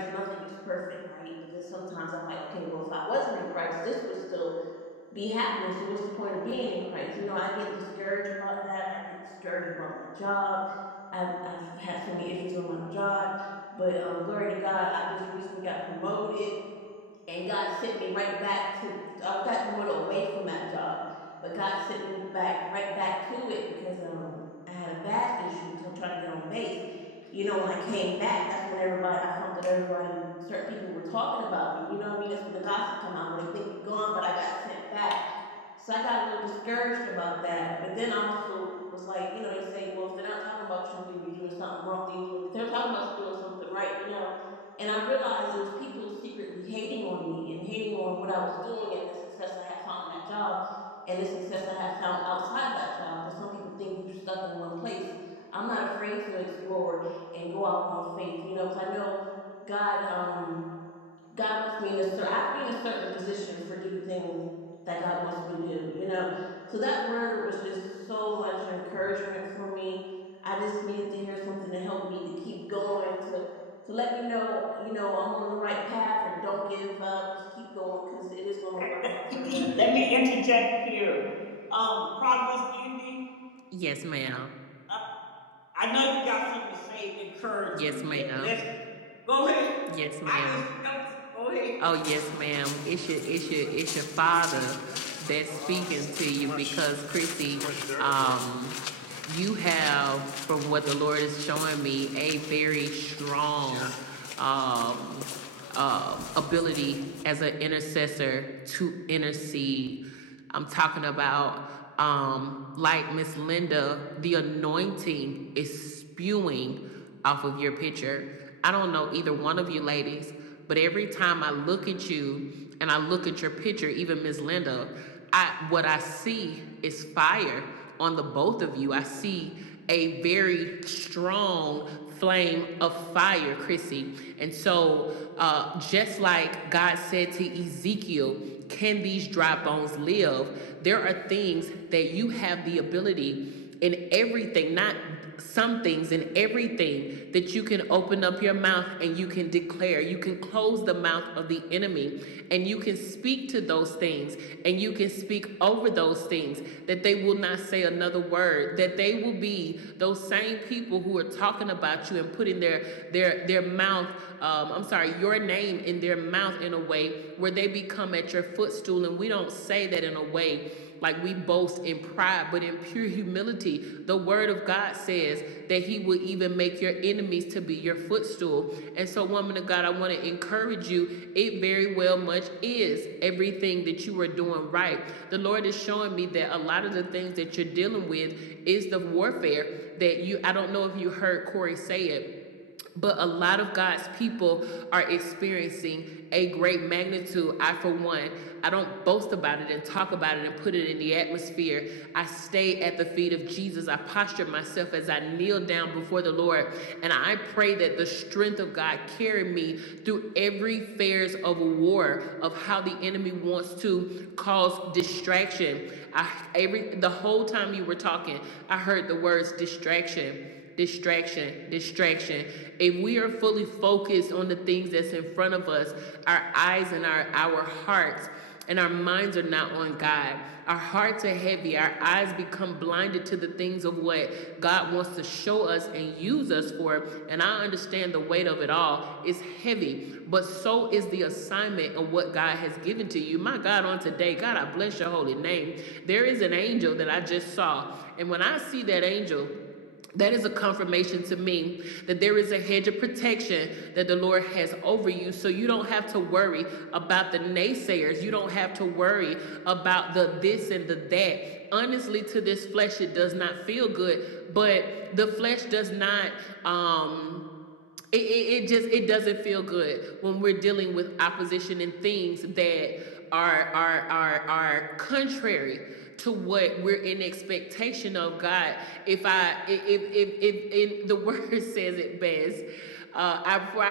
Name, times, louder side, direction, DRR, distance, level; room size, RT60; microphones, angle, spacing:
voice 1, 0.0-4.5 5.1-9.1 9.4-10.8 11.1-16.5 17.3-21.0 21.4-27.1 27.3-35.2 35.8-44.3 44.8-50.6 51.1-55.0 55.5-59.2 59.7-60.6 61.3-64.4 64.9-70.0 70.4-73.4 73.9-79.8, left 1 dB, 35° left, -4 dB, 0.8 m, -32 dB
voice 2, 79.4-81.2 81.7-83.2 84.9-85.0 85.7-88.6 89.3-89.7 90.3-91.0 91.3-91.7, left 2 dB, 70° left, -1 dB, 1.0 m, -27 dB
voice 3, 83.7-84.5 87.7-88.5 89.9-90.6 91.8-98.8 99.1-105.3 105.7-110.3 110.5-116.8 117.2-118.3 118.6-120.2 120.7-122.4 122.8-127.6 128.0-138.4 138.7-143.4 143.8-189.7 190.0-192.2 193.0-220.4 220.8-228.2 228.7-249.5 250.1-261.4 261.7-267.4 268.1-275.8 276.2-283.9, right 7 dB, 80° right, 11 dB, 0.3 m, -27 dB
sound 1, 91.9-107.2, left 9 dB, 85° left, 0.3 m, -38 dB
8.3 x 5.3 x 2.6 m, 2.3 s
head